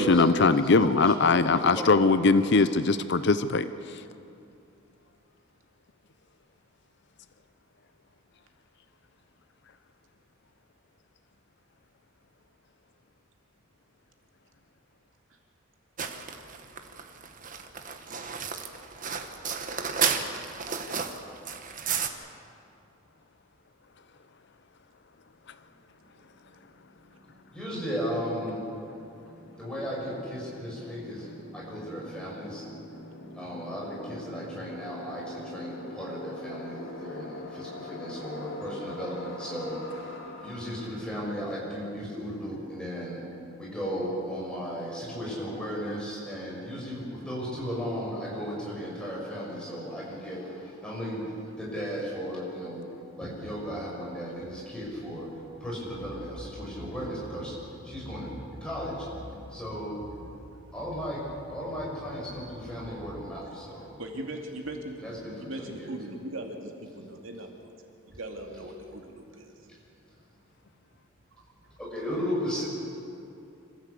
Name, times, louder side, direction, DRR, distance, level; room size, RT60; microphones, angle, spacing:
voice 1, 0.0-4.0, left 3 dB, 55° left, 12 dB, 0.6 m, -21 dB
voice 2, 0.8-1.1 1.4-2.0 2.4-2.7 27.5-28.6 29.6-32.6 33.4-39.8 40.4-43.2 43.5-52.8 53.1-60.4 60.7-63.9 65.0-65.9 71.8-72.7, equal, 5° left, -5 dB, 6.6 m, -35 dB
sound 1, 16.0-22.1, right 6 dB, 40° right, 1.4 m, -32 dB
sound 2, 25.6-40.9, left 2 dB, 75° left, 4.4 m, -44 dB
voice 3, 64.0-65.0 65.4-67.7 68.1-69.6, right 1 dB, 75° right, 2 dB, 2.6 m, -39 dB
26.0 x 15.0 x 8.4 m, 2.7 s
head